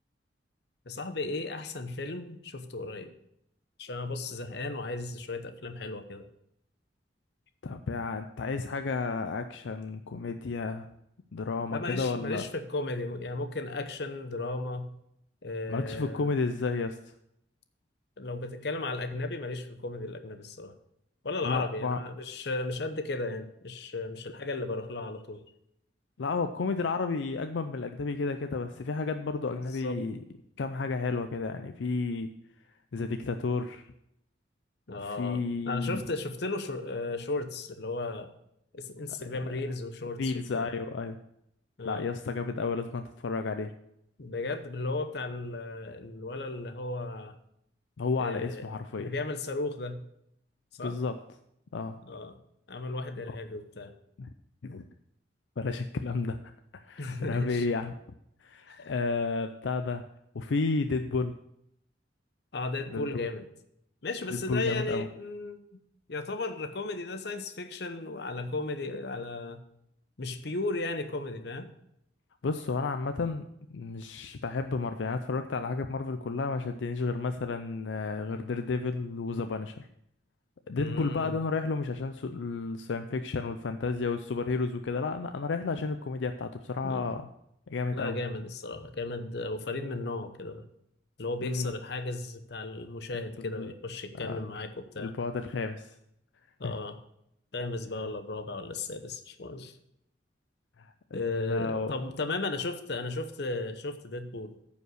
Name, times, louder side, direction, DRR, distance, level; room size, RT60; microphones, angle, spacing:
voice 1, 0.9-3.1 3.8-6.3 11.7-14.9 15.4-16.3 18.2-20.7 21.2-25.4 29.6-30.0 34.9-35.4 35.7-38.3 38.7-40.7 41.8-42.1 44.2-47.4 48.2-48.7 49.0-50.0 50.8-51.0 52.1-52.4 52.7-53.9 57.0-57.6 58.7-58.9 62.5-63.5 64.0-65.8 66.1-69.6 70.2-71.7 80.8-81.4 86.8-87.2 87.9-90.6 91.2-95.1 96.6-97.0 97.5-99.8 101.1-104.5, left 2 dB, 60° left, 9 dB, 0.9 m, -35 dB
voice 2, 7.6-10.9 11.3-12.5 15.7-17.0 21.4-22.0 26.2-30.2 30.6-32.3 32.9-33.8 35.1-36.0 39.2-39.3 40.2-41.2 41.8-43.7 48.0-49.1 50.8-51.1 51.7-52.0 53.3-53.4 54.2-54.3 54.6-54.8 55.6-56.4 56.7-58.0 58.4-60.0 60.3-61.3 62.9-63.3 64.3-65.0 72.4-73.4 73.7-79.9 80.7-87.3 87.7-88.1 91.4-91.7 93.4-93.7 94.2-94.4 95.0-95.9 96.6-96.7 101.1-101.9, left 4 dB, 85° left, 8 dB, 0.5 m, -32 dB
9.5 x 5.3 x 6.4 m, 0.77 s
head